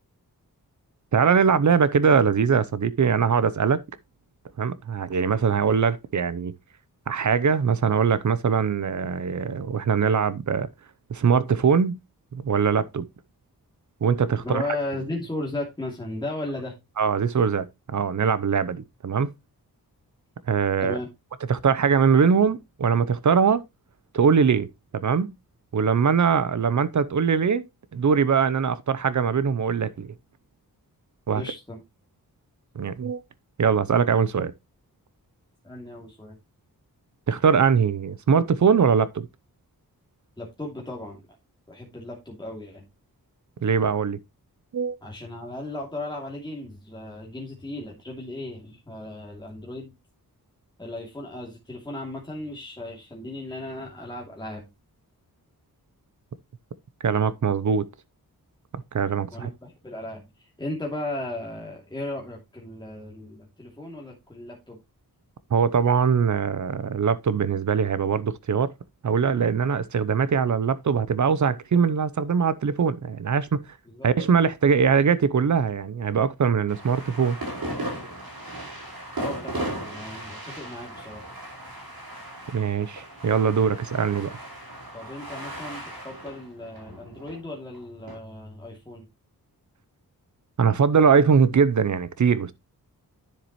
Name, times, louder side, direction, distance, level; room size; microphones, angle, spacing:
voice 1, 1.1-3.8 4.6-6.5 7.1-10.7 11.1-12.0 12.3-13.1 14.0-14.6 17.0-19.3 20.5-21.0 21.5-23.6 24.1-24.7 24.9-25.3 25.7-27.6 27.9-30.1 31.3-31.4 32.8-33.2 33.6-34.5 37.3-39.3 43.6-44.2 44.7-45.0 57.0-57.9 58.9-59.5 65.5-68.7 69.0-73.6 74.0-77.4 82.5-84.3 90.6-92.5, right 6 dB, 50° right, 0.7 m, -22 dB
voice 2, 14.4-16.7 20.8-21.1 31.3-31.8 35.6-36.4 40.4-41.3 41.7-42.9 45.0-49.9 50.8-54.7 59.3-60.3 60.6-64.8 73.9-74.1 79.2-81.3 84.9-89.0, left 2 dB, 10° left, 2.7 m, -36 dB
sound 1, 76.7-88.2, right 1 dB, 70° right, 5.6 m, -37 dB
9.9 x 7.3 x 3.1 m
wide cardioid pair, 105°, 36 cm